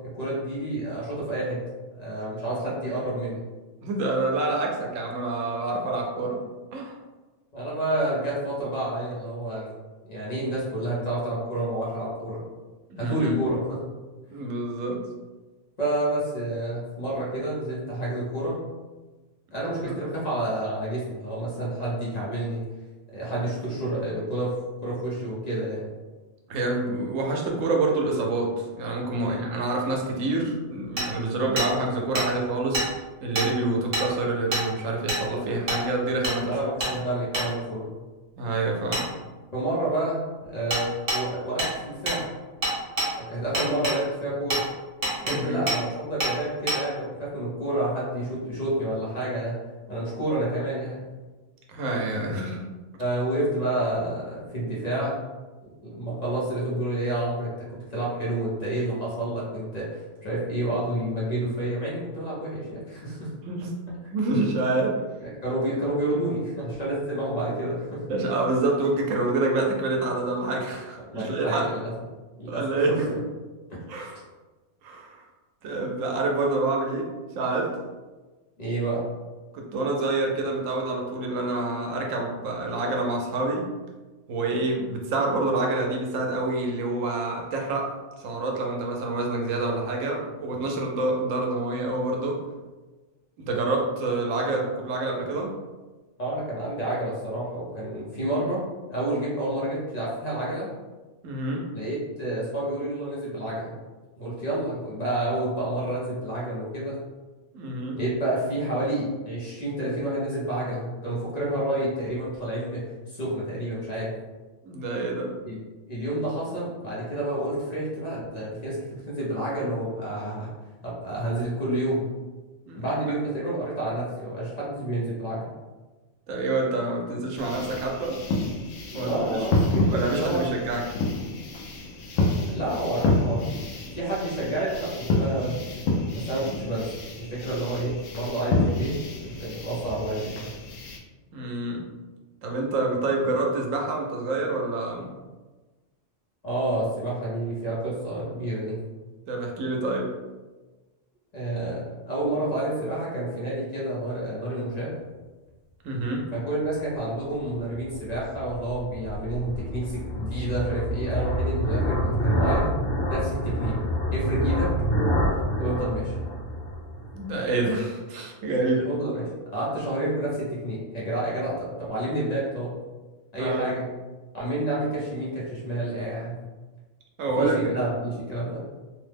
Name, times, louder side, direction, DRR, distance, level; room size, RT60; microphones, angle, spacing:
voice 1, 0.1-1.6 1.9-3.4 7.5-9.7 10.1-12.4 13.0-13.8 15.8-18.6 19.5-22.6 23.1-24.5 24.8-25.9 29.2-29.5 36.5-37.9 39.5-42.3 43.2-44.6 45.2-49.6 49.9-51.1 53.0-55.2 55.6-63.3 65.2-68.0 71.0-71.9 72.4-73.2 73.7-74.1 78.6-79.0 96.2-98.6 98.9-100.7 101.7-103.8 104.2-107.0 108.0-112.8 113.1-114.1 115.4-115.6 115.9-120.5 120.8-122.1 122.7-125.5 128.9-130.6 132.4-133.4 133.9-136.8 137.1-138.9 139.2-140.6 146.4-148.8 151.3-154.9 156.3-162.7 163.1-163.7 164.1-164.7 165.6-166.1 168.6-172.7 173.3-173.9 174.3-176.4 177.4-178.6, right 1 dB, 40° left, -7 dB, 0.7 m, -29 dB
voice 2, 3.8-6.4 6.7-7.0 12.9-13.3 14.3-15.0 19.8-20.0 26.5-32.8 33.2-36.6 38.4-39.1 45.3-45.6 51.7-52.6 63.4-63.8 64.1-65.0 68.1-71.7 72.5-73.1 73.9-74.2 74.8-75.3 75.6-77.1 77.3-77.7 79.5-83.7 84.3-92.4 93.4-95.5 101.2-101.7 107.5-108.0 114.6-115.3 122.7-122.8 126.3-128.2 128.9-129.4 129.9-130.8 141.3-141.8 142.4-145.1 149.3-150.1 155.8-156.3 167.1-168.9 173.4-173.7 177.2-177.5, right 2 dB, 90° right, 0 dB, 1.0 m, -27 dB
Hammer, 31.0-31.1 31.6-31.7 32.1-32.3 32.7-32.9 33.3-33.5 33.9-34.0 34.5-34.6 35.1-35.2 35.7-35.8 36.2-36.4 36.8-36.9 37.3-37.5 38.9-39.0 40.7-40.8 41.1-41.2 41.6-41.7 42.1-42.2 42.6-43.1 43.5-44.0 44.5-44.6 45.0-45.4 45.7-45.8 46.2-46.3 46.7-46.8, right 1 dB, 40° right, 1.1 m, -26 dB
sound 1, 127.3-141.0, left 2 dB, 90° left, 1.0 m, -29 dB
sound 2, 157.8-167.3, equal, 65° left, 1.3 m, -27 dB
2.9 x 2.0 x 3.3 m, 1.2 s
omnidirectional pair, 1.3 m